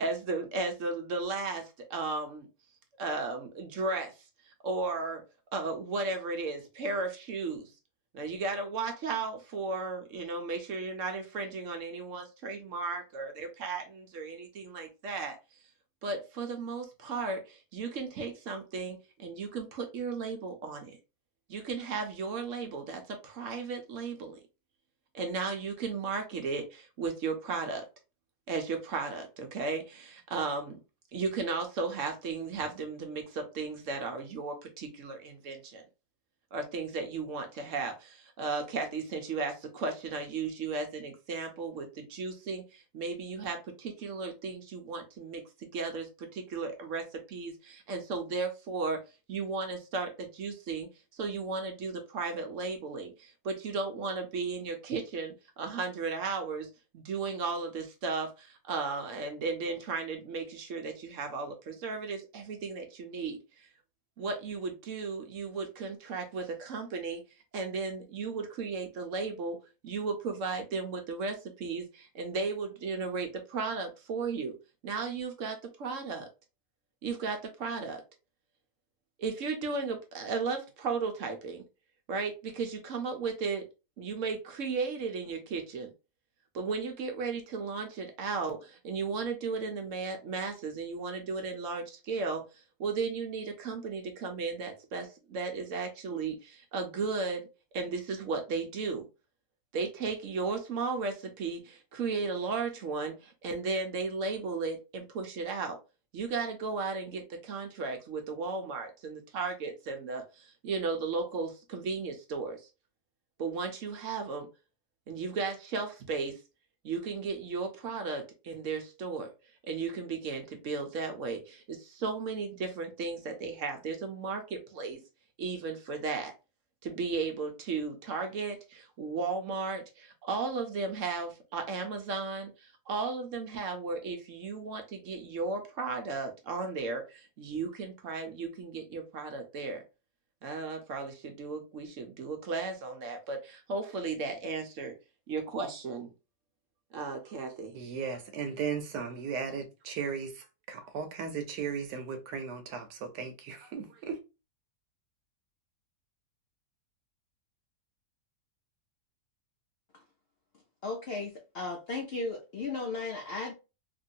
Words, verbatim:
as the as the the last um, um, dress or uh, whatever it is, pair of shoes. Now you got to watch out for, you know, make sure you're not infringing on anyone's trademark or their patents or anything like that. But for the most part, you can take something and you can put your label on it. You can have your label. That's a private labeling. And now you can market it with your product as your product, okay? Um, you can also have things, have them to mix up things that are your particular invention or things that you want to have. Uh, Kathy, since you asked the question, I use you as an example with the juicing. Maybe you have particular things you want to mix together, particular recipes, and so therefore you want to start the juicing, so you want to do the private labeling, but you don't want to be in your kitchen a hundred hours doing all of this stuff uh, and, and then trying to make sure that you have all the preservatives, everything that you need. What you would do, you would contract with a company and then you would create the label, you would provide them with the recipes and they would generate the product for you. Now you've got the product. You've got the product. If you're doing a, I love prototyping, right? Because you come up with it, you may create it in your kitchen. But when you get ready to launch it out and you want to do it in the ma- masses and you want to do it in large scale, well, then you need a company to come in that's best, that is actually a good, and this is what they do. They take your small recipe, create a large one, and then they label it and push it out. You got to go out and get the contracts with the Walmarts and the Targets and the, you know, the local convenience stores. But once you have them, and you've got shelf space, you can get your product in their store and you can begin to build that way. There's so many different things that they have. There's a marketplace even for that, to be able to Target, Walmart, all of them have uh, Amazon, all of them have where if you want to get your product on there, you can pri- you can get your product there. Uh, I probably should do a, we should do a class on that, but hopefully that answered your question, uh, Kathy. Yes, and then some. You added cherries, all kinds of cherries and whipped cream on top, so thank you. Okay, uh, thank you. You know, Nina, I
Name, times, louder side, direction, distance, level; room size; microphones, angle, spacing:
voice 1, 0.0-2.5 3.0-4.1 4.6-5.2 5.5-7.7 8.1-15.4 16.0-21.0 21.5-24.4 25.1-27.8 28.5-30.8 31.1-35.8 36.5-49.0 49.3-56.7 56.9-63.4 64.2-67.2 67.5-69.6 69.8-74.6 74.8-76.3 77.0-78.0 79.2-81.6 82.1-83.7 84.0-85.9 86.5-92.4 92.8-97.4 97.7-99.0 99.7-105.8 106.1-112.7 113.4-114.5 115.1-116.3 116.8-119.3 119.7-125.0 125.4-126.3 126.8-139.8 140.4-144.9 145.3-146.1 146.9-147.8, right 4 dB, 60° right, 0.9 m, -35 dB
voice 2, 147.7-154.2, right 6 dB, 75° right, 1.2 m, -36 dB
voice 3, 160.8-163.5, left 3 dB, 75° left, 0.5 m, -35 dB
3.0 x 2.6 x 2.6 m
omnidirectional pair, 1.8 m